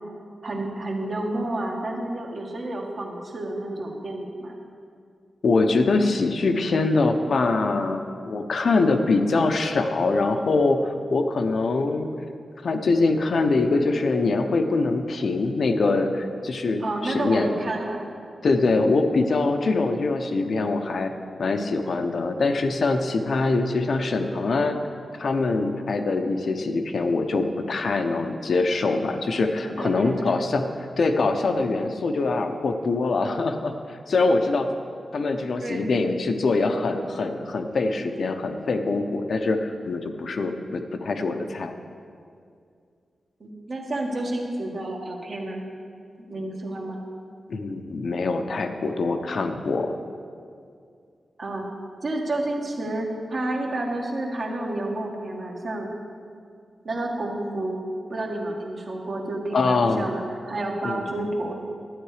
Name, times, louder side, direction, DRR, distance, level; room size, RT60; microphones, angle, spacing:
voice 1, 0.4-4.5 16.8-18.1 29.6-30.3 35.6-35.8 43.4-45.6 46.3-47.0 51.4-51.6 52.0-56.0 56.8-57.8 58.1-61.5, right 1 dB, 50° right, 0 dB, 1.5 m, -30 dB
voice 2, 5.4-12.1 12.6-17.5 18.4-21.1 21.4-24.7 25.2-30.7 31.0-34.7 35.1-41.7 47.5-49.9 59.5-60.1 60.8-61.2, left 3 dB, 60° left, 6 dB, 0.8 m, -23 dB
12.5 x 9.1 x 4.9 m, 2.3 s
wide cardioid pair, 145°, 0 cm